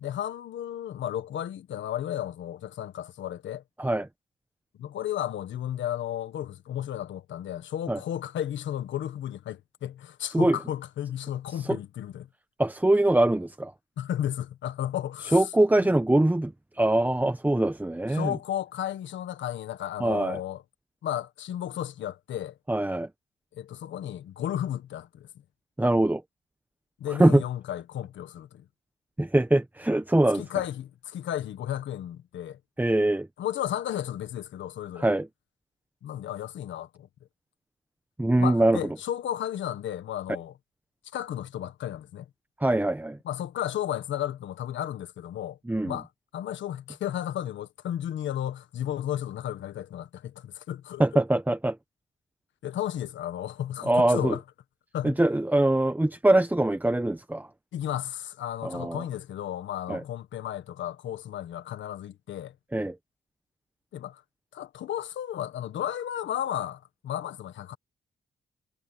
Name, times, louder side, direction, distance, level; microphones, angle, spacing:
voice 1, 0.0-3.6 4.8-12.3 14.0-15.5 18.1-20.6 21.0-22.6 23.5-25.3 27.0-28.6 30.3-32.6 33.4-35.1 36.0-37.1 38.4-40.6 41.1-42.3 43.2-45.6 45.8-51.2 52.6-54.4 54.9-55.2 57.7-62.5 63.9-64.2 64.5-67.8, left 11 dB, 85° left, 1.5 m, -33 dB
voice 2, 12.6-13.7 15.3-18.3 20.0-20.4 22.7-23.1 25.8-26.2 27.2-27.4 29.2-30.4 32.8-33.3 35.0-35.3 38.2-38.8 42.6-43.2 45.7-46.0 51.0-51.8 53.8-54.4 55.0-57.5 58.6-59.0 59.9-60.0 62.7-62.9, right 1 dB, 10° right, 1.0 m, -23 dB
cardioid pair, 70°, 19 cm